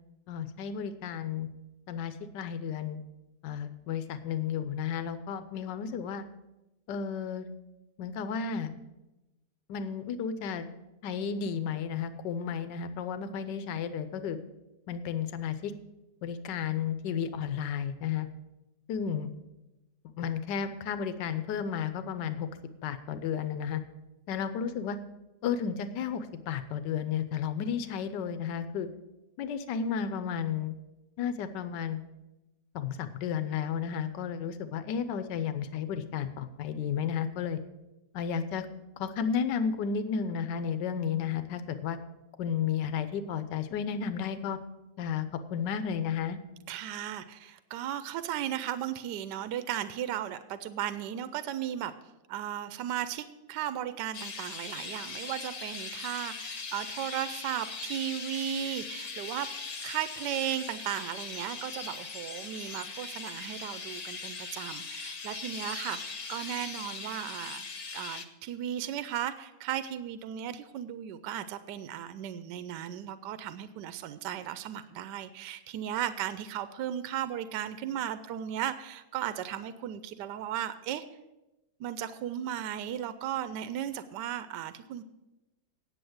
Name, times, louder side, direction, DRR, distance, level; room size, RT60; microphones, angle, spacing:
voice 1, 0.3-1.5 1.9-3.0 3.4-6.2 6.9-7.5 8.0-8.7 9.7-10.7 11.0-14.4 14.9-15.7 16.2-18.3 18.9-19.3 20.2-22.5 22.8-23.8 24.3-25.0 25.4-28.9 29.4-30.7 31.2-32.0 32.7-37.6 38.1-38.7 39.0-42.0 42.4-44.6 45.0-46.4, left 7 dB, 80° left, 11 dB, 1.4 m, -33 dB
voice 2, 46.7-51.9 52.3-59.5 59.8-67.7 67.9-81.0 81.8-85.0, right 11 dB, 80° right, 12 dB, 1.2 m, -36 dB
Chirp tweet, 54.1-68.2, left 4 dB, 50° left, 1.1 m, -40 dB
9.2 x 7.8 x 7.9 m, 1.0 s
omnidirectional pair, 1.9 m